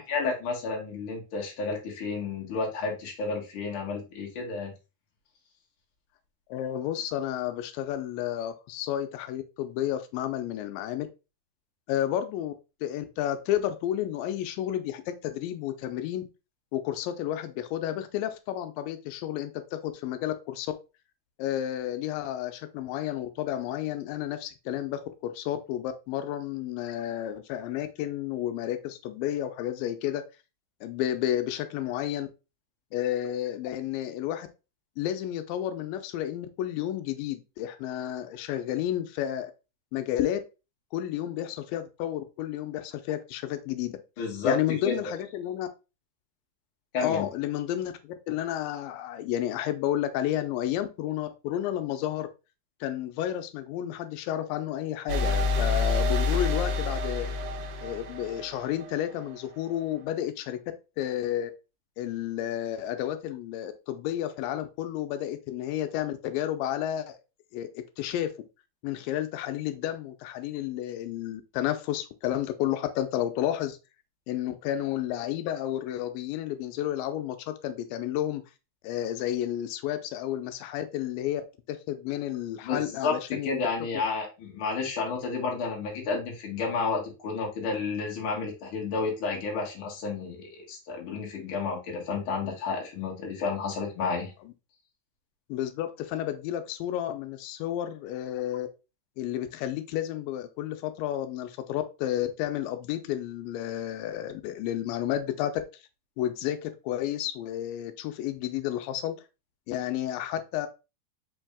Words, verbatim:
مجالك مثلًا اللي أنت اشتغلت فين، دلوقتي حابب تشتغل فين، عملت إيه، كده يعني. آآ بُص، أنا باشتغل أخصائي تحاليل طبية في معمل من المعامل. آآ برضه ت أنت تقدر تقول إنه أي شغل بيحتاج تدريب وتمرين وكورسات الواحد بياخدها، باختلاف طبعًا طبيعة الشغل. أنت بتاخد في مجالك كورسات آآ ليها شكل معيّن وطابع معيّن، أنا نفس الكلام باخد كورسات وباتمرّن في أماكن ومراكز طبية وحاجات زي كده ب ب بشكل معيّن. آآ لإن الواحد لازم يطوّر من نَفْسه لإن كل يوم جديد، إحنا شغّالين في مجالات كل يوم بيحصل فيها تطوُّر وكل يوم بيحصل فيها اكتشافات جديدة. يعني بالضبط من ضمن كده، الحاجات اللي أنا آه، كمّل. اللي من ضمن الحاجات اللي أنا يعني أحب أقول لك عليها إنه أيام كورونا، كورونا لمّا ظهر كان فيروس مجهول ما حدّش يعرف عنّه أي حاجة، فبمرور الوقت بعد آآ ب شهرين ثلاثة من ظهوره بدأت شركات الأدوات ال الطبية في العالم كلّه بدأت إن هي تعمل تجارب على آآ اكتشافه من خلال تحاليل الدم وتحاليل ال التنفس والكلام ده كلّه. حتى أنت لو تلاحظ إنه كانوا اللعيبة أو الرياضيين اللي بينزلوا يلعبوا الماتشات كان بيتعمل لهم آآ زي الswabs أو المساحات اللي هي بتتاخد من الحلق بالضبط علشان كده، يعني يكتشفوا. ع معلش على النقطة دي برضه، أنا لمّا جيت أقدّم في الجامعة وقت الكورونا وكده، لازم أعمل التحليل ده ويطلع إيجابي عشان أصلًا يستقبلوني في الجامعة وكده، فأنت عندك حق في النقطة دي، فعلًا حصلت معايا. بالضبط، فأنا بادّي لك صورة من الصور آآ اللي بتخلّيك لازم ب كل فترة من الفترات آه، تعمل update لل ل للمعلومات بتاعتك وتذاكر كويس وتشوف إيه الجديد اللي حصل. يعني حتى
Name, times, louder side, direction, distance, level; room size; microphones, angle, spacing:
voice 1, 0.0-4.7 44.2-44.6 44.8-45.1 46.9-47.3 82.6-83.1 83.4-94.3, left 4 dB, 50° left, 1.8 m, -31 dB
voice 2, 6.5-11.1 11.9-12.5 12.8-16.2 16.7-20.7 21.4-30.2 30.8-32.3 32.9-34.5 35.0-39.5 39.9-40.4 40.9-45.7 47.0-52.3 52.8-57.3 57.8-60.6 61.0-61.5 62.0-67.2 67.5-68.3 68.8-73.8 74.3-78.4 78.8-81.4 81.7-83.5 94.5-94.6 95.5-98.7 99.2-105.5 106.2-109.2 109.7-110.7, left 12 dB, 90° left, 2.3 m, -31 dB
metal pads, 55.1-58.8, left 3 dB, 75° right, 1.8 m, -27 dB
5.4 x 2.6 x 3.4 m
omnidirectional pair, 3.9 m